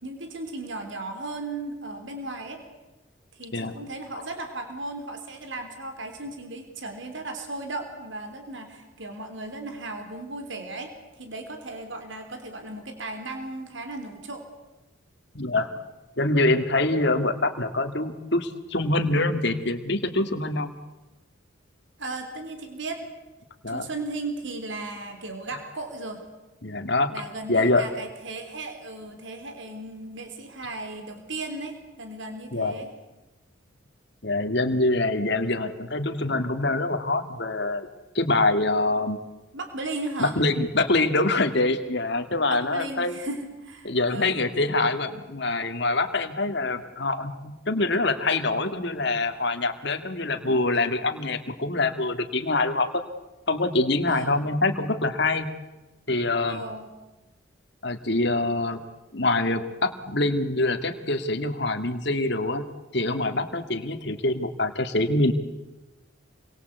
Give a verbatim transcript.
những cái chương trình nhỏ nhỏ hơn ở bên ngoài ấy, thì yeah. chị cũng thấy là họ rất là hoạt ngôn, họ sẽ làm cho cái chương trình đấy trở nên rất là sôi động và rất là kiểu mọi người rất là hào hứng vui vẻ ấy. Thì đấy có thể gọi là có thể gọi là một cái tài năng khá là nổi trội. Yeah. Giống như em thấy ở ngoài Bắc là có chú chú Xuân Hinh nữa không chị? Chị biết cái chú Xuân Hinh không? À, tất nhiên chị biết. Đó. Chú Xuân Hinh thì là kiểu gạo cội rồi. Dạ đó. Là gần dạ, như là cái thế hệ ừ, thế hệ nghệ sĩ hài đầu tiên đấy, gần gần như dạ. thế. Dạ, giống như này dạo giờ em thấy chú Xuân Hinh cũng đang rất là hot về cái bài uh, Bắc Bling hả? Bắc Bling, Bắc Bling đúng rồi chị. Dạ, cái bài đó thấy giờ em thấy nghệ sĩ hài mà ngoài ngoài Bắc em thấy là họ giống như rất là thay đổi cũng như là hòa nhập đến, giống như là vừa làm được âm nhạc mà cũng là vừa được diễn hài luôn, không có không có chị diễn hài không, em thấy cũng rất là hay. Thì uh, uh, chị uh, ngoài Bắc Bling như là các ca sĩ như Hòa Minzy đồ á, thì ở ngoài Bắc đó chị giới thiệu cho em một vài ca sĩ của mình.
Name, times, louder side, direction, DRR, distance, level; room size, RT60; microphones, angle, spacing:
voice 1, 0.0-2.6 3.3-14.4 22.0-23.0 23.7-26.2 27.1-32.9 39.5-40.4 42.5-44.4 54.1-54.3 56.4-56.9, right 2 dB, 65° right, 6 dB, 3.6 m, -36 dB
voice 2, 15.3-15.7 16.2-20.7 23.6-23.9 26.6-27.1 27.5-27.8 32.5-32.7 34.2-37.9 38.1-39.2 40.2-43.2 43.8-53.0 53.5-55.5 56.1-56.6 57.8-58.8 59.1-62.6 62.9-65.3, left 2 dB, 55° left, 7 dB, 2.3 m, -25 dB
28.5 x 23.0 x 8.2 m, 1.1 s
head